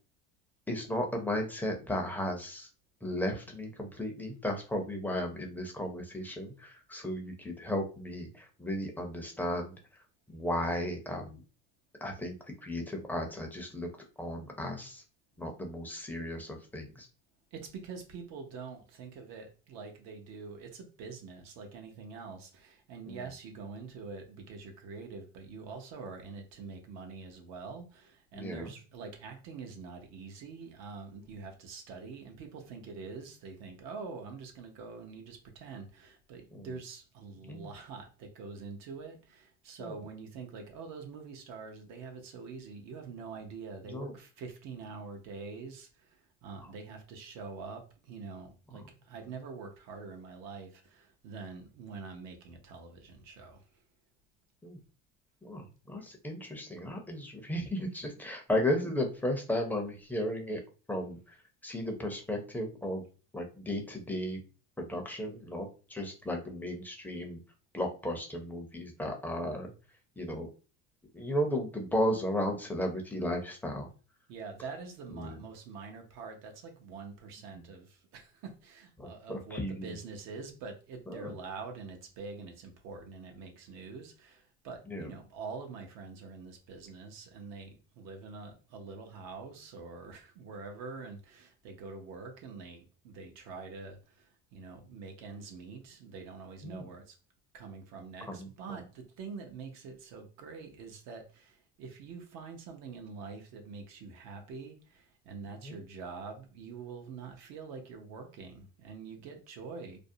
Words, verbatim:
It's not a mindset that has left me completely. That's probably why I'm in this conversation. So you could help me really understand why um, I think the creative arts are just looked on as not the most serious of things. It's because people don't think of it like they do. It's a business like anything else. And Mm, yes, you go into it because you're creative, but you also are in it to make money as well. And yeah. there's like acting is not easy. Um, you have to study, and people think it is. They think, oh, I'm just going to go and you just pretend. But Mm, there's a lot that goes into it. So mm. when you think like, oh, those movie stars, they have it so easy, you have no idea. They work No. fifteen hour days. Uh, they have to show up. You know, like I've never worked harder in my life than when I'm making a television show. Mm. Wow, that's interesting. That is really interesting. Like this is the first time I'm hearing it from, see the perspective of like day-to-day production, not just like the mainstream blockbuster movies that are, you know, you know the the buzz around celebrity lifestyle. Yeah, that is the mi- Mm, most minor part. That's like one percent of of, uh, of of what the T V. business is, but it they're Uh, loud and it's big and it's important and it makes news. But, you yeah. know, all of my friends are in this business and they live in a, a little house or wherever, and they go to work and they they try to, you know, make ends meet. They don't always know Mm, where it's coming from next. come from. But the thing that makes it so great is that if you find something in life that makes you happy and that's your Mm, job, you will not feel like you're working and you get joy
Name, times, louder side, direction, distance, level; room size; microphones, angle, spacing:
voice 1, 0.7-2.7 3.0-9.7 10.3-11.4 12.0-12.4 12.6-13.9 14.2-15.0 15.4-17.1 23.1-23.2 28.3-28.7 36.5-36.7 37.4-37.7 39.8-40.0 43.9-44.1 46.6-46.7 54.6-54.8 55.4-60.6 60.9-61.4 61.6-63.0 63.3-64.4 64.8-67.4 67.7-69.7 70.2-70.5 71.1-73.9 75.1-75.4 77.5-77.6 79.0-80.0 81.1-81.3 84.9-85.1 96.6-96.9 98.3-98.8 105.6-105.8, left 1 dB, 5° left, 0.5 m, -35 dB
voice 2, 17.5-53.6 74.3-97.2 97.5-110.0, right 4 dB, 65° right, 0.7 m, -45 dB
2.5 x 2.0 x 2.6 m
supercardioid pair, 105°, 29 cm